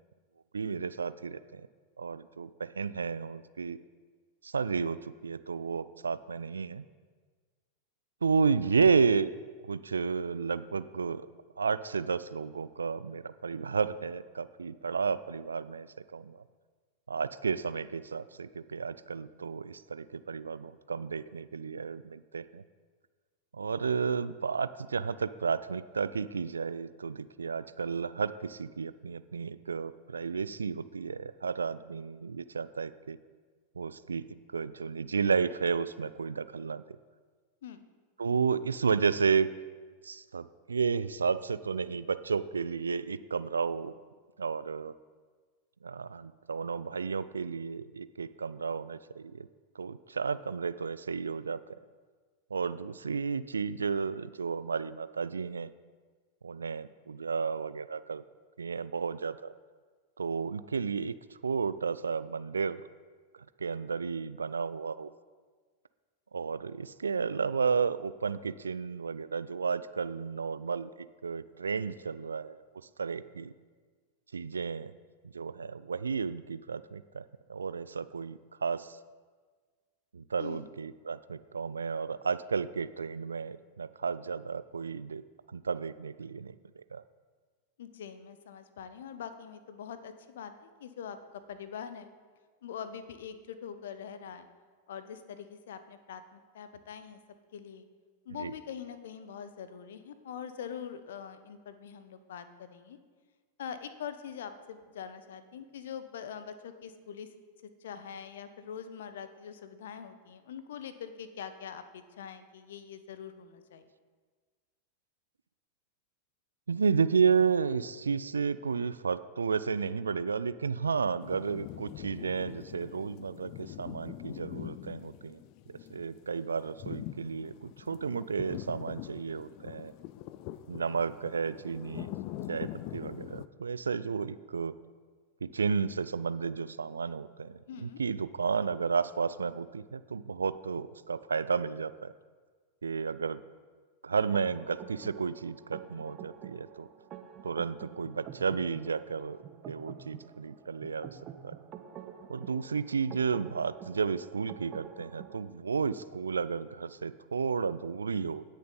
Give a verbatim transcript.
वो भी मेरे साथ ही रहते हैं और जो बहन है उसकी शादी हो चुकी है, तो वो अब साथ में नहीं है। तो ये कुछ लगभग आठ से दस लोगों का मेरा परिवार है, काफ़ी बड़ा परिवार मैं इसे कहूँगा, आज के समय के हिसाब से क्योंकि आजकल तो इस तरह के परिवार बहुत कम देखने के लिए मिलते हैं। और बात जहाँ तक प्राथमिकता की की जाए तो देखिए आजकल हर किसी की अपनी-अपनी एक प्राइवेसी होती है। हर आदमी ये चाहता है कि वो उसकी एक जो निजी लाइफ़ है उसमें कोई दखल ना दे। हुँ, तो इस वजह से सबके हिसाब से तो नहीं, बच्चों के लिए एक कमरा हो और अ, दोनों भाइयों के लिए एक-एक कमरा होना चाहिए। तो चार कमरे तो ऐसे ही हो जाते हैं। और दूसरी चीज़ जो हमारी माताजी हैं, उन्हें पूजा वग़ैरह करती हैं बहुत ज़्यादा, तो उनके लिए एक छोटा-सा मंदिर घर के अंदर ही बना हुआ हो। और इसके अलावा ओपन किचन वग़ैरह जो आजकल नॉर्मल एक ट्रेंड चल रहा है, उस तरह की चीज़ें जो हैं, वही उनकी प्राथमिकता है और ऐसा कोई ख़ास अंतर हुँ। उनकी प्राथमिकताओं में और आजकल के ट्रेंड में इतना ख़ास ज़्यादा कोई दे अंतर देखने के लिए नहीं मिलेगा। जी, मैं समझ पा रही हूँ और वाक़ई में तो बहुत अच्छी बात है कि जो आपका परिवार है, वो अभी भी एकजुट होकर रह रहा है और जिस तरीके से आपने प्राथमिकताएँ बताई हैं सबके लिए, वो जी, भी कहीं न कहीं बहुत ज़रूरी हैं और ज़रूर अ, इन पर भी हम लोग बात करेंगे। अ, एक और चीज़ आपसे जानना चाहती हूँ कि जो ब अ, बच्चों की स्कूली शि शिक्षा है या फिर रोज़मर्रा की जो सुविधाएँ होती हैं, उनको लेकर के क्या-क्या अपेक्षा हैं कि ये, ये ज़रूर होना चाहिए? जी देखिए, इस चीज़ से कोई फ़र्क तो वैसे नहीं पड़ेगा, लेकिन हाँ, अगर कुछ चीज़ें जैसे रोज़मर्रा के सामान की ज़रूरतें होती हैं, जैसे कई बार रसोई के लिए कुछ छोटे-मोटे सामान चाहिए होते हैं, नमक है, चीनी, चाय पत्ती वग़ैरह, तो ऐसा जो एक किचन से संबंधित जो सामान होते हैं, हुँ, इनकी दुकान अगर आस-पास में होती है, तो बहुत उसका फ़ायदा मिल जाता है कि अगर घर में गलती से कोई चीज़ खत्म हो जाती है, तो तुरंत कोई बच्चा भी जाकर के वो चीज़ खरीद कर ले आ सकता है। और दूसरी चीज़ बात जब स्कूल की करते हैं, तो वो स्कूल अगर घर से थोड़ा दूर ही हो,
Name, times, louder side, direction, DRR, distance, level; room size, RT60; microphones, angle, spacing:
voice 1, 0.5-1.7 2.0-3.8 4.4-6.8 8.2-9.3 9.6-11.3 11.6-16.4 17.1-22.6 23.5-33.2 33.8-36.8 38.2-39.5 40.0-43.9 44.4-44.9 45.8-49.5 49.8-51.6 52.5-55.7 56.4-58.2 58.6-59.5 60.2-61.2 61.4-62.8 63.6-65.1 66.3-72.6 73.0-73.5 74.3-74.9 75.3-79.0 80.1-85.2 85.5-87.0 98.4-98.5 116.7-125.4 125.9-129.9 130.7-132.1 132.5-134.7 135.4-142.1 142.8-143.4 144.0-146.9 147.4-149.4 149.7-151.2 151.4-151.5 152.3-158.4, right 5 dB, 75° right, 15 dB, 0.3 m, -32 dB
voice 2, 87.8-92.1 92.6-94.5 94.9-97.2 97.5-97.8 98.2-103.0 103.6-107.3 107.8-113.9 137.7-138.0, left 8 dB, 60° left, 11 dB, 0.8 m, -43 dB
sound 1, 121.2-133.5, left 15 dB, 45° left, 0.4 m, -44 dB
sound 2, 144.3-155.4, right 9 dB, 35° right, 0.9 m, -48 dB
17.0 x 6.7 x 4.0 m, 1.5 s
figure-of-eight pair, 90°, 0 cm